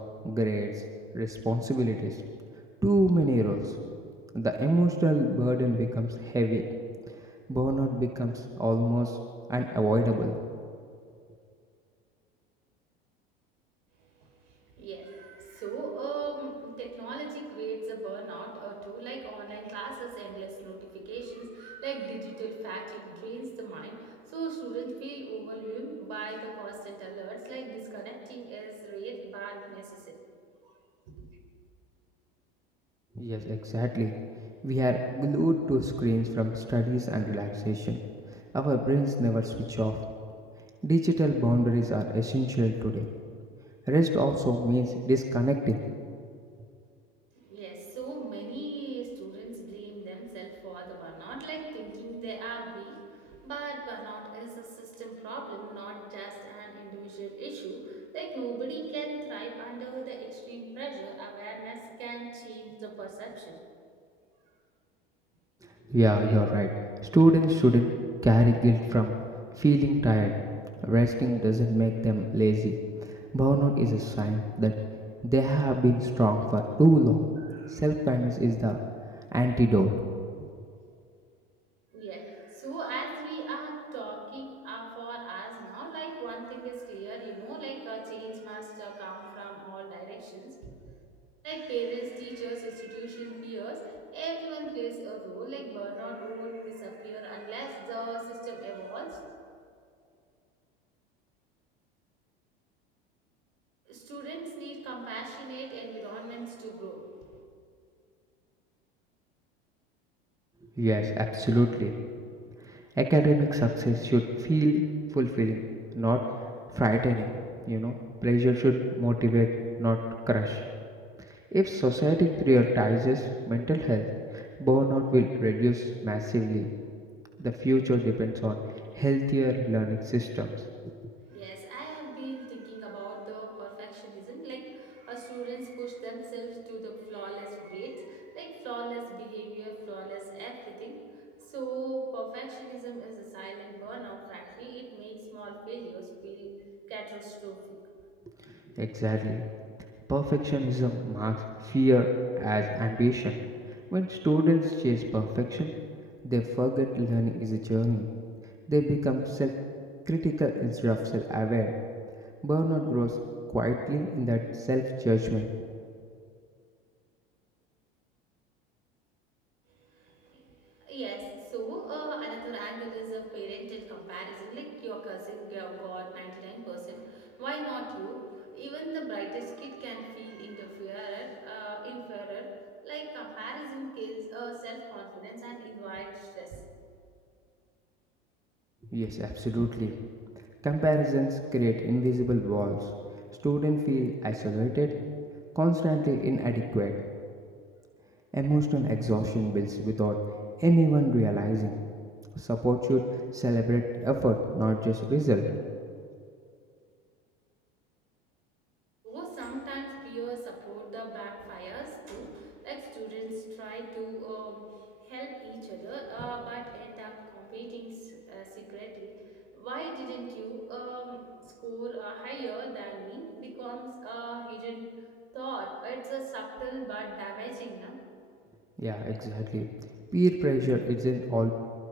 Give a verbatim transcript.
grades, responsibilities, too many roles. The emotional burden becomes heavy. Burnout becomes almost unavoidable. Yes. So, um, technology creates a burnout or two, like online classes, endless notifications, like digital fatigue drains the mind. So, students feel overwhelmed by the constant alerts, like disconnecting is rare but necessary. Yes, exactly. We are glued to screens from studies and relaxation. Our brains never switch off. Digital boundaries are essential today. Rest also means disconnecting. Yes, so many students blame themselves for the burnout, like thinking they are weak. But burnout is a system problem, not just an individual issue. Like nobody can thrive under the extreme pressure. Awareness can change the perception. Yeah, you're right. Students shouldn't carry guilt from feeling tired. Resting doesn't make them lazy. Burnout is a sign that they have been strong for too long. Self kindness is the antidote. Yes. So as we are talking uh, for us now, like one thing is clear, you know, like a change must uh, come from all directions. Like parents, teachers, institution, peers, everyone plays a role. Like burnout won't disappear unless the system evolves. Students need compassionate environments to grow. Yes, absolutely. Academic success should feel fulfilling, not frightening. You know, pleasure should motivate, not crush. If society prioritizes mental health, burnout will reduce massively. The future depends on healthier learning systems. Yes, I have been thinking about the perfectionism. Like uh, students push themselves to the flawless grades, like flawless behavior, flawless everything. So, perfectionism is a silent burnout factory. It makes small failures feel catastrophic. Exactly. Perfectionism masks fear as ambition. When students chase perfection, they forget learning is a journey. They become self critical instead of self aware. Burnout grows quietly in that self judgment. Yes, so uh, another angle is a parental comparison. Like your cousin g- got ninety-nine percent, why not you? Even the brightest kid can feel interfere, uh, inferior. Like comparison kills uh, self confidence and invites stress. Yes, absolutely. Comparisons create invisible walls. Students feel isolated, constantly inadequate. Emotional exhaustion builds without anyone realizing. Support should celebrate effort, not just result. Though sometimes peer support the backfires too, like students try to um, help each other uh, but end up competing s- uh, secretly. Why didn't you um, score uh, higher than me? Becomes a hidden thought. It's a subtle but damaging, na? Yeah, exactly. Peer pressure isn't all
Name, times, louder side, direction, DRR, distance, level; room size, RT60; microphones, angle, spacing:
voice 1, 0.2-0.7 1.1-2.2 2.8-3.8 4.3-6.6 7.5-9.2 9.5-10.4 33.2-34.1 34.6-38.0 38.5-40.0 40.8-43.1 43.9-45.8 65.6-66.7 67.1-67.9 68.2-69.1 69.5-70.3 70.9-72.8 73.0-74.7 75.2-77.3 77.7-78.8 79.3-79.9 110.8-111.9 112.6-115.6 115.9-116.2 116.7-117.3 117.7-119.5 119.8-120.0 120.3-120.6 121.3-124.1 124.3-126.7 127.4-128.6 128.9-130.5 130.8-131.0 148.5-149.4 150.1-152.1 152.4-153.4 153.9-155.7 156.2-158.1 158.7-159.5 160.1-161.7 162.4-163.2 163.5-165.5 188.9-189.9 190.6-192.9 193.4-194.9 195.6-196.9 198.3-200.2 200.6-201.8 202.4-205.4 228.8-229.7 230.1-231.5, right 1 dB, 10° right, 3 dB, 2.5 m, -26 dB
voice 2, 14.0-30.1 30.6-30.7 31.1-31.3 47.3-63.6 66.2-66.4 77.5-77.8 81.9-90.9 91.4-99.4 103.9-107.1 131.3-146.5 146.9-147.6 169.9-186.7 209.0-224.8 225.3-228.0 229.1-229.2, right 4 dB, 65° right, 2 dB, 6.5 m, -39 dB
26.0 x 25.0 x 5.7 m, 2.3 s
hypercardioid pair, 80°, 30 cm